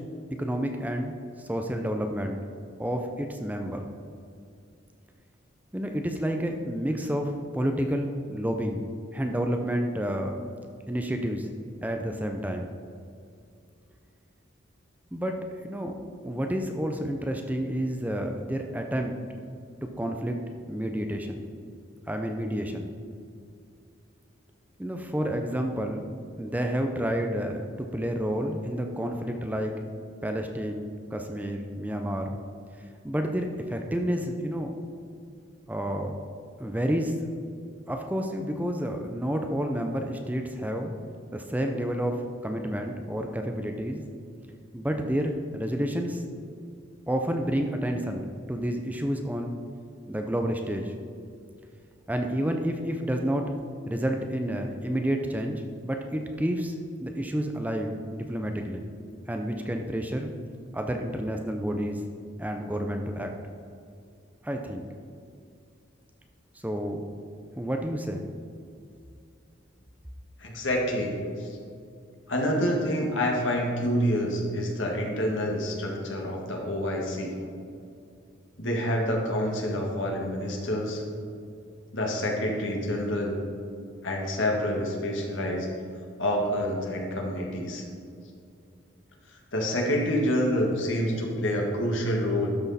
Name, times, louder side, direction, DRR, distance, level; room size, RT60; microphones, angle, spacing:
voice 1, 0.4-2.4 2.8-3.8 5.7-8.8 9.1-10.5 10.9-11.5 11.8-12.8 15.1-15.4 15.6-15.9 16.2-19.2 20.0-20.4 20.7-21.4 22.1-22.9 24.8-26.1 26.4-29.7 30.2-32.4 33.0-34.7 35.7-36.2 36.6-37.1 37.9-40.9 41.3-44.0 44.7-46.2 47.1-49.5 50.1-50.9 52.1-53.4 53.9-58.9 59.3-60.3 60.7-62.0 62.4-63.3 64.4-64.9 66.6-67.0 67.6-68.2, equal, 10° right, 4 dB, 0.5 m, -30 dB
voice 2, 70.4-71.5 72.3-77.4 78.6-81.0 81.9-83.4 84.0-85.7 86.2-87.8 89.5-92.5, equal, 75° left, -1 dB, 1.8 m, -27 dB
12.0 x 6.1 x 4.2 m, 2.4 s
head